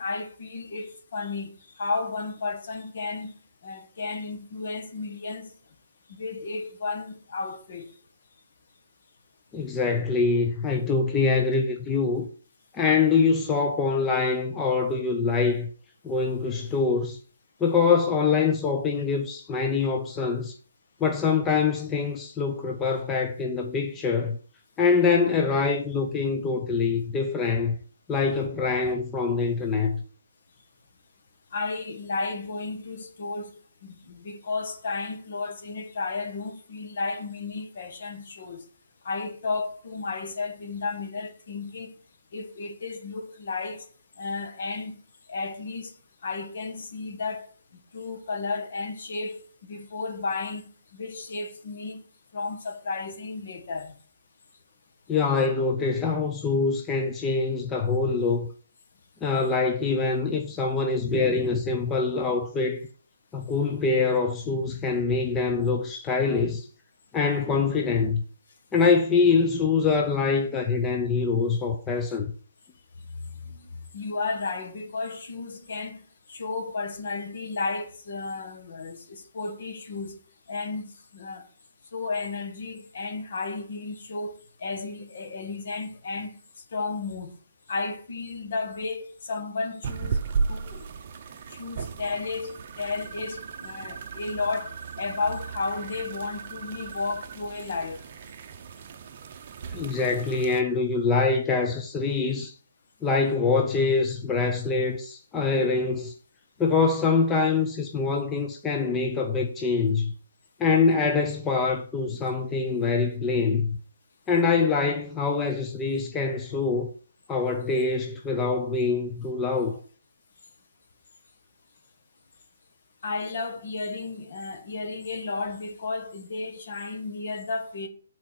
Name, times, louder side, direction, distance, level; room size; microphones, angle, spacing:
voice 1, 0.0-3.4 3.6-5.5 6.2-7.8 31.5-33.5 33.8-38.6 39.0-41.9 42.3-43.9 44.2-45.0 45.3-45.9 46.2-47.5 47.9-50.6 50.9-52.0 52.3-53.9 73.5-73.6 73.9-76.0 76.3-80.2 80.5-81.4 81.9-86.4 86.7-87.3 87.7-90.2 90.5-90.9 91.5-98.0 123.0-127.9, left 3 dB, 55° left, 1.8 m, -33 dB
voice 2, 9.5-12.3 12.7-15.7 16.0-17.2 17.6-20.6 21.0-24.4 24.8-27.7 28.1-30.0 55.1-58.5 59.2-62.9 63.3-66.7 67.1-68.2 68.7-72.3 99.7-102.5 103.0-106.1 106.6-110.1 110.6-113.8 114.3-116.9 117.3-119.8, left 4 dB, 10° left, 0.6 m, -24 dB
sound 1, 89.8-100.6, right 5 dB, 35° right, 0.8 m, -35 dB
8.8 x 4.4 x 5.8 m
hypercardioid pair, 170°, 0 cm